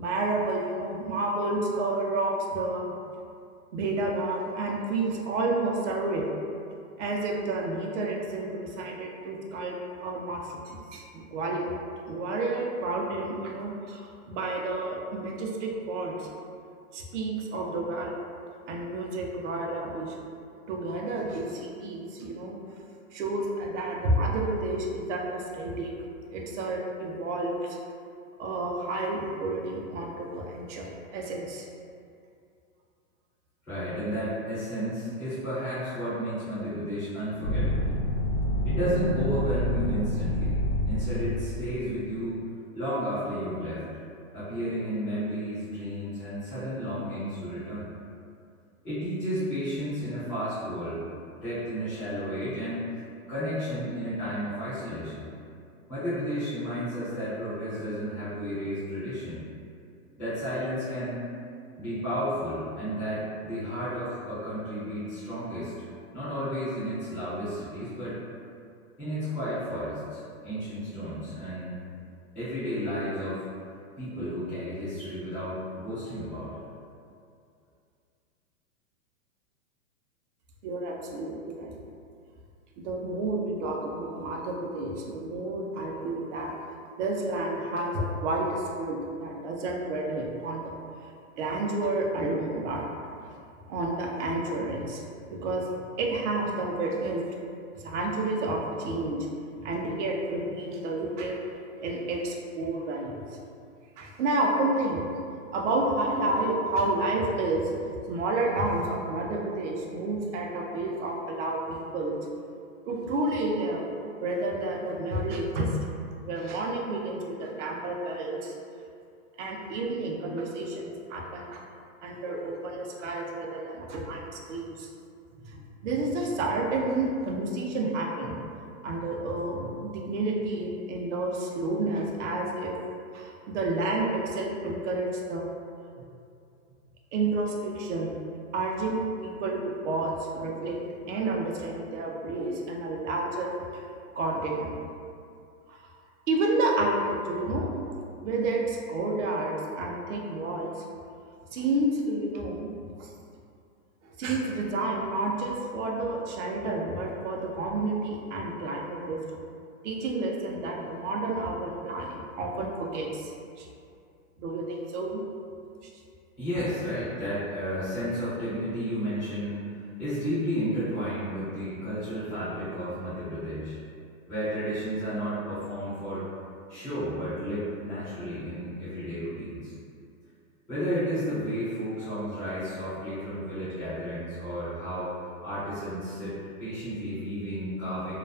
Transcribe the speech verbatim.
marble, you know, marbles or rocks, the Bhedavan, and feels almost surreal, as if the nature itself decided to sculpt a masterpiece. Gwalior, Gwalior fountain, you know, by the majestic ponds, speaks of the valley and music via vision. Together, these cities, you know, shows that the Madhya Pradesh is not a static. It's a evolves, uh, high holding onto the ancient essence. Right, and that essence is perhaps what makes Madhya Pradesh unforgettable. It doesn't overwhelm you instantly. Instead, it stays with you long after you've left, appearing in memories, dreams, and sudden longings to return. It teaches patience in a fast world, depth in a shallow age, and connection in a time of isolation. Madhya Pradesh reminds us that progress doesn't have to erase tradition, that silence can be powerful, and that the heart of a country beats strongest, not always in its loudest cities, but in its quiet forests, ancient stones, and everyday lives of people who carry history without boasting about it. You're absolutely right. The more we talk about Madhya Pradesh, the more I feel that this land has a quiet spirit that doesn't rely on the grandeur alone, but on the endurance, because it has the witnessed centuries of change and yet remains the rooted in its core values. Now, to think about how life, how life is, smaller towns of Madhya Pradesh moves at a pace of allow people to truly live rather than to merely exist, where morning begins with the temple bells and evening conversations happen under open skies rather than behind screens. There is a certain conversation happening under a dignity in the slowness, as if the land itself encourages the introspection, urging people to pause, reflect, and understand their place in a larger context. Even the architecture, you know, with its courtyards and thick walls, seems, you know, seems designed not just for the shelter but for the community and climate wisdom, teaching lesson that the modern urban planning often forgets. Do you think so? Yes, right. That uh, sense of dignity you mentioned is deeply intertwined with the cultural fabric of Madhya Pradesh, where traditions are not performed for show but lived naturally in everyday routines. Whether it is the way folk songs rise softly from village gatherings or how artisans sit patiently weaving, carving,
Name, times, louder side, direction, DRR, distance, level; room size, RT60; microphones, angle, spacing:
voice 1, 0.0-2.9 3.7-6.4 7.0-11.7 12.1-16.3 16.9-18.2 18.7-20.2 20.7-22.6 23.1-25.9 26.3-27.8 28.4-31.7 80.6-81.8 82.8-86.5 87.0-90.8 91.4-92.8 93.2-93.4 93.7-95.0 95.3-95.6 96.0-97.2 97.7-99.3 99.6-101.4 101.8-103.2 104.0-105.1 105.5-107.8 108.1-112.1 112.9-113.9 114.2-115.7 116.2-118.6 119.4-121.6 122.0-124.9 125.5-125.6 125.8-128.4 128.8-132.8 133.1-135.5 136.0-136.1 137.1-138.2 138.5-143.8 144.2-144.8 145.7-145.9 146.3-147.8 148.2-150.8 151.5-152.7 153.0-153.1 154.0-159.2 159.8-163.7 164.4-165.2 165.8-165.9, right 2 dB, 60° right, 0 dB, 0.5 m, -30 dB
voice 2, 33.6-38.0 38.6-40.6 40.9-42.4 42.7-43.9 44.3-47.9 48.8-51.0 51.4-52.8 53.3-55.3 55.9-59.4 60.2-61.2 61.8-65.7 66.1-68.2 69.0-71.8 72.3-73.4 74.0-76.6 166.4-173.8 174.3-176.3 176.7-179.7 180.7-185.1 185.4-186.3 186.6-188.2, equal, 5° left, -18 dB, 0.3 m, -32 dB
sound 1, 37.4-42.0, left 1 dB, 80° left, 0.8 m, -28 dB
2.3 x 2.3 x 2.3 m, 2.4 s
hypercardioid pair, 155°, 41 cm